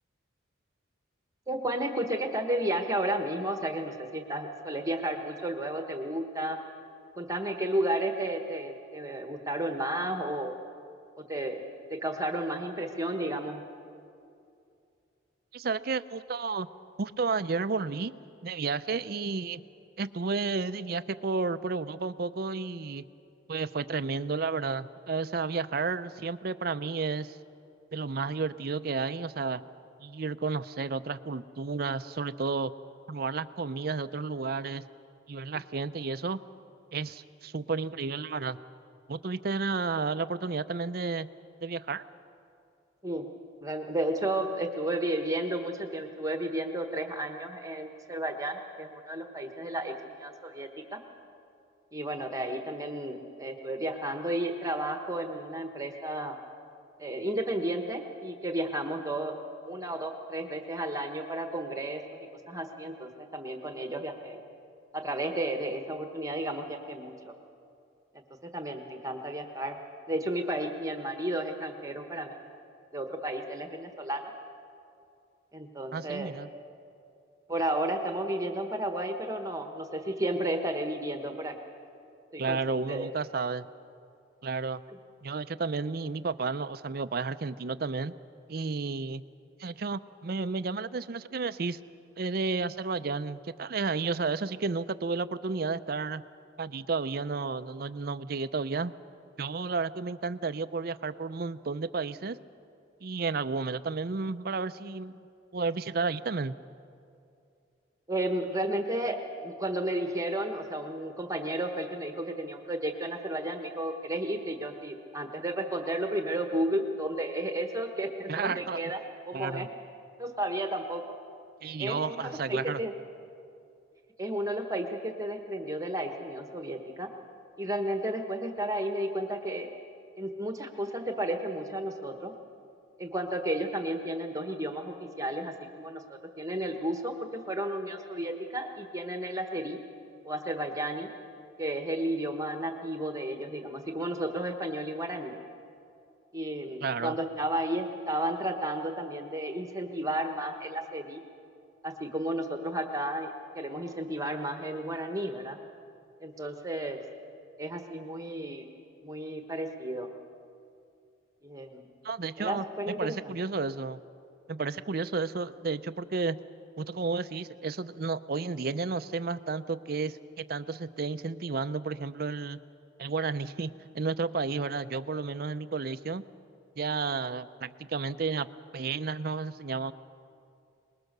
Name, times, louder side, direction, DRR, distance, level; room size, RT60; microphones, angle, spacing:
voice 1, 1.5-6.6 7.2-10.6 11.3-11.6 11.9-13.6 43.0-43.3 43.6-49.9 50.2-51.0 51.9-56.4 57.0-59.4 59.6-62.0 62.5-64.4 64.9-67.3 68.4-69.8 70.1-72.3 72.9-74.3 75.5-76.3 77.5-81.5 82.3-83.1 108.1-119.0 119.3-119.7 120.2-121.0 121.8-122.9 124.2-127.1 127.6-129.7 130.2-132.3 133.0-139.8 140.2-141.1 141.6-145.3 146.3-151.2 151.8-155.6 156.2-157.0 157.6-158.7 159.0-160.1 161.4-161.9 162.4-163.3, right 1 dB, 15° right, 5 dB, 1.2 m, -33 dB
voice 2, 15.5-16.7 17.0-18.1 18.4-19.6 20.0-23.0 23.5-27.4 27.9-29.6 30.0-32.7 33.1-34.8 35.3-36.4 36.9-38.6 39.1-41.3 41.6-42.0 75.9-76.5 82.4-83.7 84.4-84.8 85.2-88.1 88.5-89.2 89.6-91.8 92.2-96.2 96.6-98.9 99.4-102.4 103.0-105.1 105.5-106.5 118.3-118.8 119.3-119.7 121.6-122.8 146.8-147.2 162.0-164.0 164.5-166.4 166.8-172.6 173.0-176.2 176.8-178.5 178.7-179.9, right 4 dB, 50° right, 13 dB, 0.5 m, -32 dB
24.0 x 20.5 x 6.7 m, 2.5 s
head